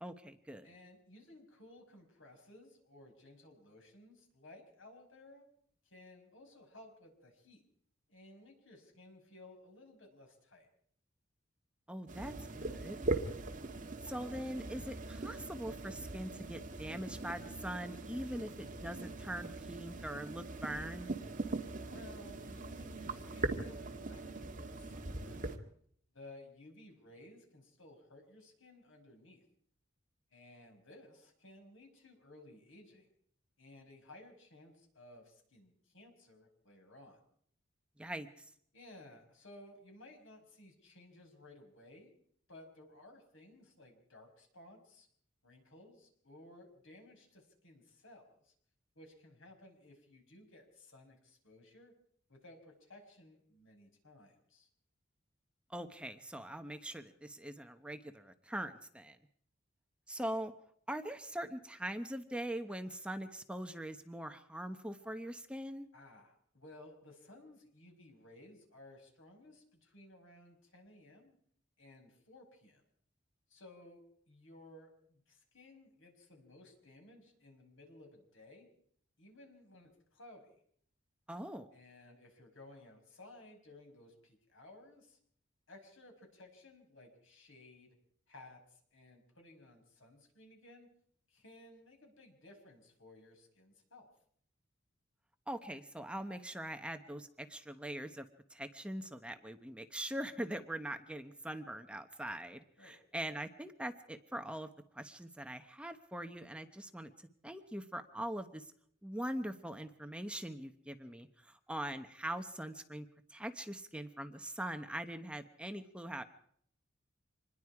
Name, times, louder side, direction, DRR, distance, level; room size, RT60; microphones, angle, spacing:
voice 1, 0.0-0.7 11.9-13.0 14.0-21.1 38.0-38.5 55.7-59.2 60.1-60.5 60.9-65.9 81.3-81.7 95.5-108.7 109.0-116.2, right 1 dB, 5° right, 7 dB, 1.0 m, -42 dB
voice 2, 0.6-5.5 5.8-7.6 8.1-10.7 18.1-18.4 21.7-25.5 26.1-29.4 30.3-33.1 33.6-37.2 38.7-42.1 42.5-45.1 45.4-48.5 48.9-51.9 52.3-54.7 65.9-71.3 71.8-72.8 73.5-78.7 79.2-80.6 81.7-85.2 85.7-88.0 88.3-90.9 91.3-94.1 102.8-103.0, left 1 dB, 70° left, 3 dB, 5.8 m, -57 dB
sound 1, 12.1-25.6, right 2 dB, 40° right, 1.9 m, -41 dB
26.0 x 20.5 x 4.8 m, 0.64 s
head